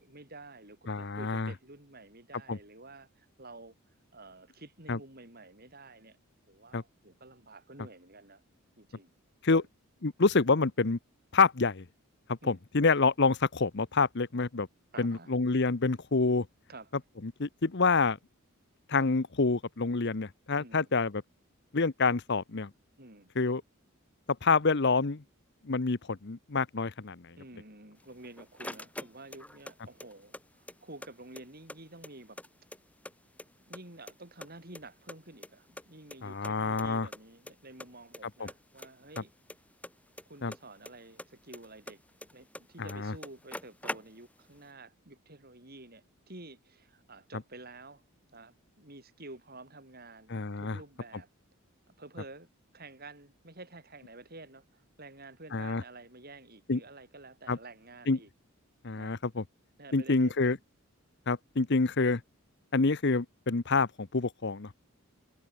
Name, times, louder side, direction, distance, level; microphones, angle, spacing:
voice 1, 0.0-3.7 4.1-6.2 6.5-8.4 8.8-9.1 9.5-9.7 12.4-12.6 14.9-15.3 16.7-16.9 20.5-20.9 23.0-23.3 27.4-32.4 33.7-39.3 40.3-42.0 42.3-48.0 48.3-51.3 51.9-58.3 59.0-59.2 59.8-60.5, right 2 dB, 45° right, 7.5 m, -50 dB
voice 2, 0.9-1.5 2.5-2.6 4.9-5.0 6.7-6.8 9.4-9.6 10.0-11.0 11.3-11.8 12.4-14.7 15.0-16.5 17.2-18.2 18.9-21.2 21.7-22.7 23.4-23.6 24.4-25.2 25.7-27.3 36.2-37.1 38.4-38.5 40.4-40.5 42.9-43.1 50.3-50.8 55.5-55.8 56.7-56.8 57.5-57.6 58.1-58.2 58.8-59.4 59.9-60.6 61.3-62.2 62.7-64.7, left 4 dB, 50° left, 0.9 m, -27 dB
sound 1, 28.0-29.7 30.0-31.1 31.4-31.5 31.7-33.1 33.4-34.1 34.4-35.8 36.1-36.2 36.4-36.5 36.8-36.9 37.1-37.5 37.8-38.2 38.5-40.9 41.2-42.6 42.9-43.0 43.2-44.4, left 1 dB, 5° left, 4.3 m, -43 dB
head